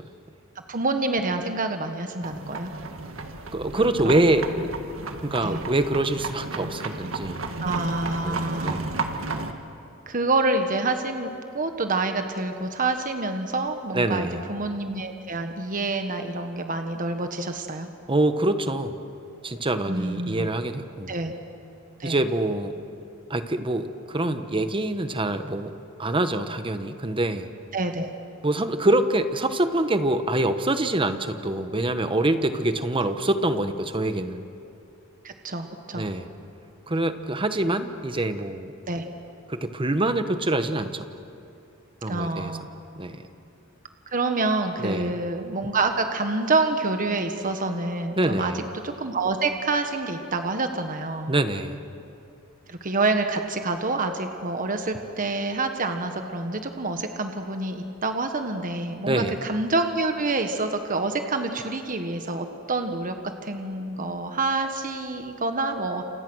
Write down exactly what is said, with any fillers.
아 부모님에 대한 생각을 많이 하신다는 거예요? 그 그렇죠. 왜 그러니까 네. 왜 그러실 수밖에 없었는지. 네 아. 네. 그거를 이제 하시고 또 나이가 들고 사시면서 뭔가 이제 네네네. 부모님에 대한 이해나 이런 게 많이 넓어지셨어요? 어 그렇죠. 진짜 많이 음. 이해를 하게 됐고 네. 이제 네. 뭐 아이 그 뭐 그런 얘기는 잘 뭐 안 하죠 당연히. 근데 네네. 뭐 섭 그렇게 섭섭한 게 뭐 아예 없어지진 않죠 또. 왜냐하면 어릴 때 그게 정말 없었던 거니까 저에게는. 그쵸, 그쵸. 네. 그래 그 하지만 이제 뭐 네. 그렇게 불만을 표출하진 않죠. 그런 거에 대해서. 어. 네. 그러면 네. 그 뭔가 아까 감정 교류에 있어서는 좀 네네. 아직도 쪼끔 어색하신 게 있다고 하셨잖아요. 네네. 이렇게 여행을 같이 가도 아직 뭐 어렸을 때 하지 않아서 그런지 쪼끔 어색한 부분이 있다고 하셨는데 뭔가 그 네. 감정 교류에 있어서 그 어색함을 줄이기 위해서 어떤 노력 같은 거 하시거나 뭐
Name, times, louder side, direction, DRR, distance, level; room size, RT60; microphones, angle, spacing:
voice 1, 0.7-2.7 4.0-4.3 5.4-5.6 7.6-8.9 10.1-17.9 19.9-20.5 21.1-21.3 22.0-22.2 27.7-28.1 35.2-36.1 38.9-39.0 42.1-42.7 44.1-51.3 52.7-63.1 63.4-66.0, right 3 dB, 40° right, 6 dB, 1.4 m, -27 dB
sound 1, 2.2-9.5, right 3 dB, 75° right, 1.8 m, -33 dB
voice 2, 3.5-4.7 5.2-7.4 8.2-9.0 13.9-14.5 18.1-18.9 19.4-21.1 22.0-22.7 23.3-25.7 26.0-27.5 28.4-34.5 35.9-36.2 36.9-38.7 39.5-41.1 42.0-42.5 43.0-43.2 44.8-45.1 48.2-48.6 51.3-51.8 59.0-59.3, right 1 dB, 25° right, 9 dB, 1.2 m, -25 dB
29.5 x 28.0 x 6.3 m, 2.7 s
head